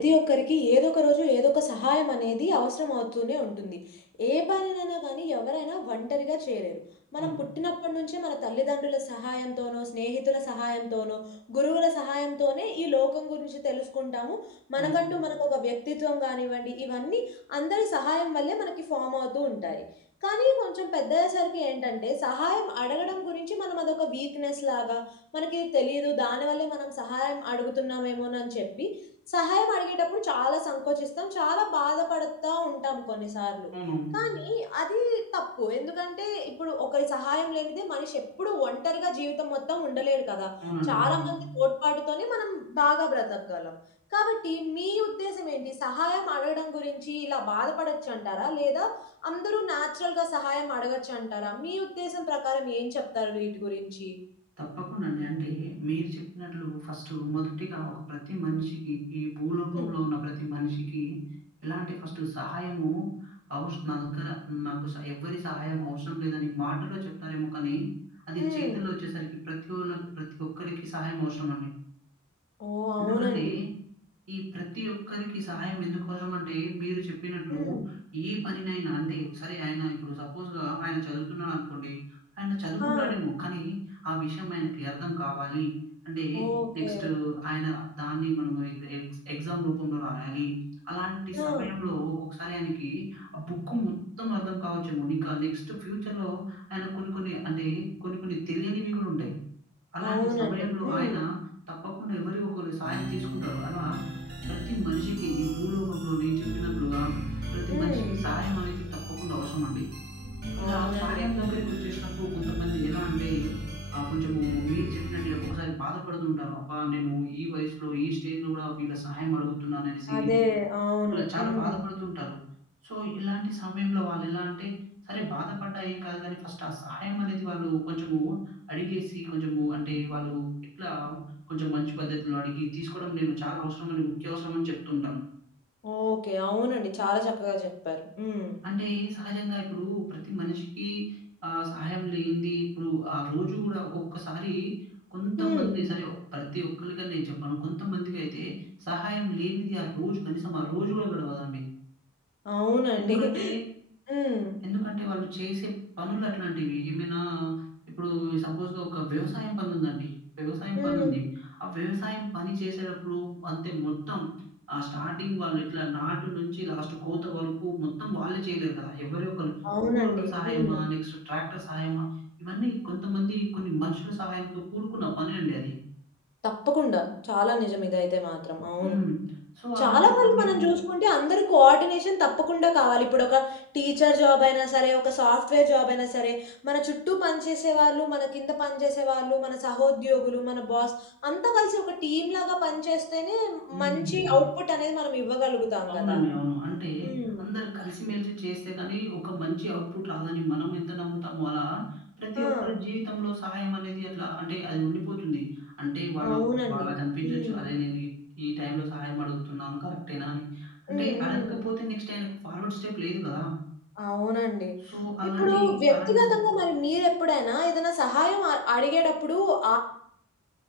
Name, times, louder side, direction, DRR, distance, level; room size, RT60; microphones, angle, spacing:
voice 1, 0.0-3.8 4.2-6.8 7.1-11.2 11.5-14.4 14.7-19.8 20.2-25.0 25.3-28.9 29.3-33.7 34.1-40.5 40.9-43.7 44.1-48.9 49.2-54.2 59.8-59.9 68.4-68.8 72.6-73.6 77.5-77.8 82.8-83.2 86.3-87.1 91.3-91.7 100.0-101.2 107.7-108.1 110.6-111.3 120.1-121.8 135.8-138.6 145.4-145.8 152.5-153.5 154.1-154.5 160.8-161.2 169.6-170.8 176.4-179.0 179.8-190.9 191.2-196.2 197.0-197.5 202.4-202.7 206.2-206.9 207.2-207.7 210.9-211.6 214.0-214.7 215.2-219.8, left 4 dB, 45° left, 5 dB, 0.3 m, -27 dB
voice 2, 33.7-34.3 40.6-41.5 54.6-61.2 61.6-63.1 63.5-67.9 68.3-71.7 73.0-73.7 74.3-82.0 82.4-85.7 86.0-86.5 86.7-90.5 90.8-99.3 99.9-101.4 101.7-104.0 104.5-107.2 107.5-109.9 110.6-113.6 113.9-120.3 121.1-122.4 122.8-124.8 125.1-128.4 128.7-130.5 130.8-131.2 131.5-135.2 138.6-144.8 145.1-151.6 153.0-153.6 154.4-164.3 164.7-169.5 169.9-172.1 172.4-175.8 178.8-179.3 179.6-180.6 193.7-194.3 195.9-201.9 202.2-213.6 214.8-216.4, right 1 dB, 75° right, -3 dB, 1.3 m, -32 dB
sound 1, 102.8-115.5, right 1 dB, 50° right, 0.6 m, -36 dB
3.9 x 2.8 x 2.4 m, 0.62 s
head